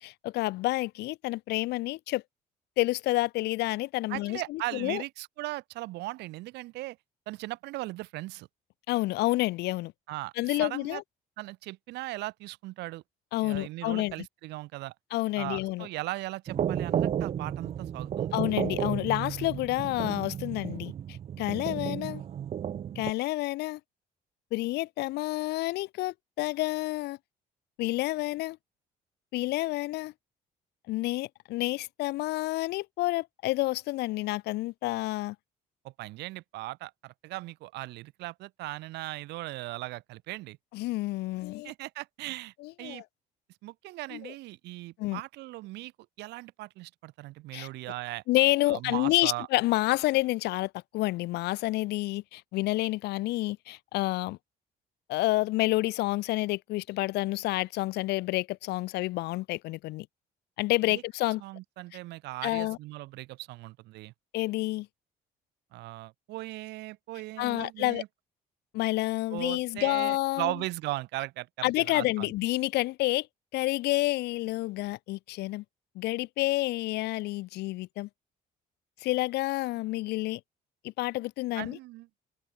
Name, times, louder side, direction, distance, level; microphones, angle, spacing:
voice 1, 0.0-2.2 2.8-5.0 8.9-9.9 10.4-11.0 13.3-14.1 15.1-15.9 18.3-22.2 23.0-23.8 24.5-27.2 27.8-28.6 29.3-30.1 30.9-35.4 40.7-41.7 42.6-43.0 44.1-44.3 45.0-45.2 47.5-47.7 48.3-54.4 55.1-60.1 60.6-61.4 62.4-62.8 64.3-64.9 67.4-68.0 68.7-70.5 71.6-73.3 73.5-75.6 76.0-78.1 79.0-80.4 81.0-81.8, left 19 dB, 80° left, 0.5 m, -29 dB
voice 2, 4.1-7.0 7.3-8.5 10.1-11.0 11.4-13.0 13.4-14.9 15.4-18.3 35.8-40.6 41.6-43.0 43.6-45.9 46.2-48.2 48.7-49.5 60.9-61.0 61.4-64.1 65.7-68.1 69.3-72.3 81.6-82.1, right 19 dB, 85° right, 2.2 m, -38 dB
sound 1, 16.5-23.1, right 9 dB, 40° right, 0.6 m, -33 dB
cardioid pair, 110°, 17 cm